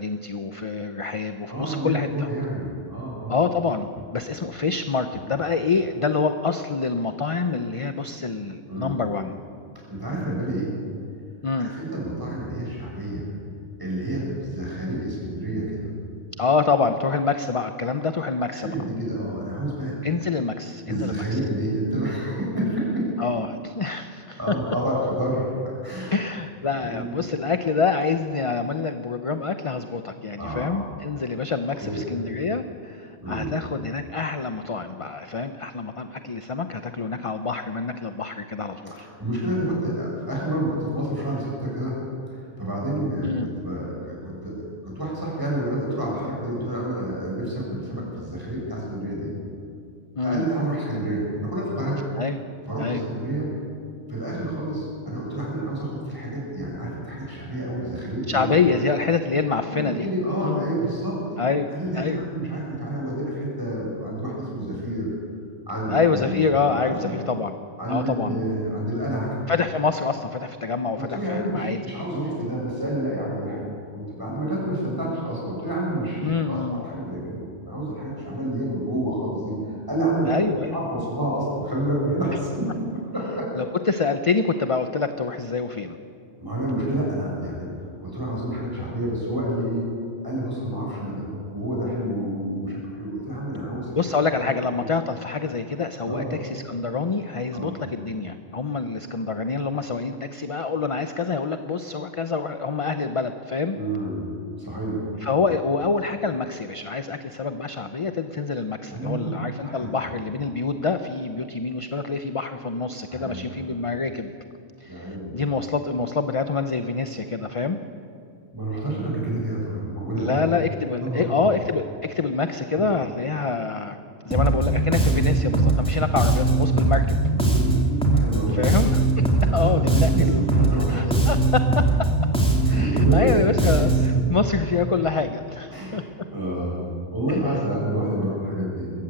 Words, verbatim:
مدينتي وفي الرحاب وفي بُص في كل حتة. موجود يعني، آه، آه. آه طبعًا، بس اسمه fish market ده بقى إيه، ده اللي هو أصل المطاعم اللي هي بُص الnumber one. أنت عارف أنا بالي إيه؟ إمم. عارف أنت المطاعم اللي هي الشعبية، اللي هي في خليج إسكندرية كده؟ آه طبعًا، تروح الماكس بقى، الكلام ده تروح الماكس بقى. شِد كده آه، أنا عاوز بقى انزل الماكس، انزل الماكس. الزخانيق ديّة تبقى آه. آه، طبعًا خطر. لأ إمم. بُص الأكل ده عايزني أعمل لك program أكل هاضبطك يعني فاهم، آه. انزل يا باشا الماكس في طيب. إسكندرية، إمم. هتاخد هناك أحلى مطاعم بقى فاهم، أحلى مطاعم أكل سمك هتاكله هناك على البحر منك للبحر كده على طول. المشكلة أنا كنت أ في آخر مرّة كنت في مصر في شهر ستة كده، فبعدين إمم. كنت ب ك كنت كنت واحد صاحبي يعني ونازل tour على البحر كده، قُلت له: "يا عم أنا أنا نفسي آكل سمك في الزخاريق بتاع إسكندرية دي." فقال إمم. لي: "تعالَ نروح إسكندرية." إحنا كنا في القاهرة، أيوه، فرُحنا أيوه. إسكندرية، في الآخر خالص أنا قُلت له: "يا عم أنا عاوز آخد في الحاجات يعني عارف أنت الحاجات الشعبية أوي الزخاريق دي." شعبية دي، الحتت اللي هي المعفنة دي. ودّيني آه، إمم. أيوه بالضبط. أيوه، قال لي: "لأ يا أيوه. عم مش عارف وتعالَ." ودّاني في حتة عند واحد اسمه زفير، عند أيوه زفير آه، عارف آه، زفير طبعًا، آه عند طبعًا. عند القلعة كده. فاتح في مصر أصلًا، فاتح في التجمع قُلت وفاتح له: "يا في عم مش مش المعادي. عاوز أروح في ده." بس قال لي: "لأ يا عم ولا حاجة." قُمت بعد ما كلت ما استمتعتش أصلًا، قُلت له: "يا عم مش مش إمم. ناقص معاك حاجة زي كده، أنا عاوز الحاجات الشعبية اللي هي من جوّه خالص دي." قال لي: "يا عم مش أيوه، مش أيوه. هاعرف أوصل لها أصلًا، خلّي بالك من كده أحسن." لو كنت سألتني كنت بقى قُلت لك تروح إزاي وفين. ما هو أنا المشكلة أنا يعني قُلت له: "عاوزين حاجات شعبية." بس هو قال لي إيه، قال لي: "بُص أنا ما أعرفش إلا ده، وهو ده حلو وشكله حلو." قُلت له: "يا عم أنا عاوز بُص هاقول لك على حاجة، لمّا تعطل في حاجة زي كده سواق آه، تاكسي اسكندراني هيضبط آه، لك الدنيا، هم الإسكندرانيين اللي هم سواقين التاكسي بقى قُل له أنا عايز كذا هيقول لك بُص روح كذا وروح هم أهل البلد فاهم، إمم، صحيح. فهو وأول حاجة الماكس يا باشا، عايز أكل سمك بقى شعبية تن تنزل الماكس، اللي هو ال أيوه، عارف أنت أحلى. البحر اللي بين البيوت ده، في بيوت يمين وشمال وتلاقي في بحر في النُص كده ماشيين فيه أيوه، بالمراكب، دي أيوه. المواصلات المواصلات بتاعتهم هناك زي فينيسيا كده فاهم، ما رُحتهاش أنا قبل كده دي يا ترى، موجودة لا، لا اكتب ال أ آه آه، اكتب اكتب الماكس كده هتلاقيها زي ما أنا باقول لك أكنك في فينيسيا بالضبط، ما فيش هناك عربيات بُص بالمركب. حلو أوي ده. فاهم؟ آه، تتنقّل. أيوه يا باشا، مصر فيها كل حاجة. آه، والله العسل يا عم الواحد أمّا يروح الحاجات دي.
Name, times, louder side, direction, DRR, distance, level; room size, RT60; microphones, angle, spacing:
voice 1, 0.0-2.3 3.3-9.4 11.4-11.7 16.4-18.7 20.0-21.4 23.2-24.8 26.1-39.1 43.2-43.5 50.2-50.5 52.2-52.4 52.8-53.0 58.3-60.1 60.4-60.6 61.4-61.7 61.9-62.3 65.9-67.5 67.9-68.3 69.5-71.8 76.2-76.8 80.3-80.8 83.6-86.0 94.0-103.8 105.2-114.3 114.8-117.8 120.2-124.0 124.3-127.2 128.5-130.4 130.9-131.8 132.7-136.0 137.3-137.4, left 4 dB, 35° left, 9 dB, 0.6 m, -26 dB
voice 2, 1.5-3.4 8.7-8.9 9.9-10.7 11.5-13.3 13.8-15.9 18.5-20.0 20.8-23.1 24.4-25.5 25.8-26.2 26.8-27.3 30.4-30.9 31.8-32.0 33.2-33.5 38.9-42.0 42.2-43.3 43.6-49.3 50.2-52.0 52.7-53.5 54.1-58.5 59.6-61.2 61.7-65.1 65.7-66.4 66.8-67.1 67.8-69.4 71.0-73.6 73.9-80.3 80.7-82.8 83.1-83.5 86.4-87.7 88.0-89.9 90.2-93.9 94.8-94.9 96.0-96.3 97.5-97.7 103.7-104.3 104.6-105.1 108.9-109.3 109.6-109.9 113.1-113.6 114.9-115.3 118.5-120.4 121.0-121.3 122.7-122.9 127.3-128.7 129.3-131.2 132.7-133.3 135.7-136.0 136.3-138.9, right 1 dB, 15° right, -4 dB, 7.3 m, -28 dB
Bass guitar, 124.3-134.2, right 2 dB, 5° left, 2.7 m, -20 dB
21.5 x 14.5 x 8.9 m, 2.3 s
omnidirectional pair, 1.3 m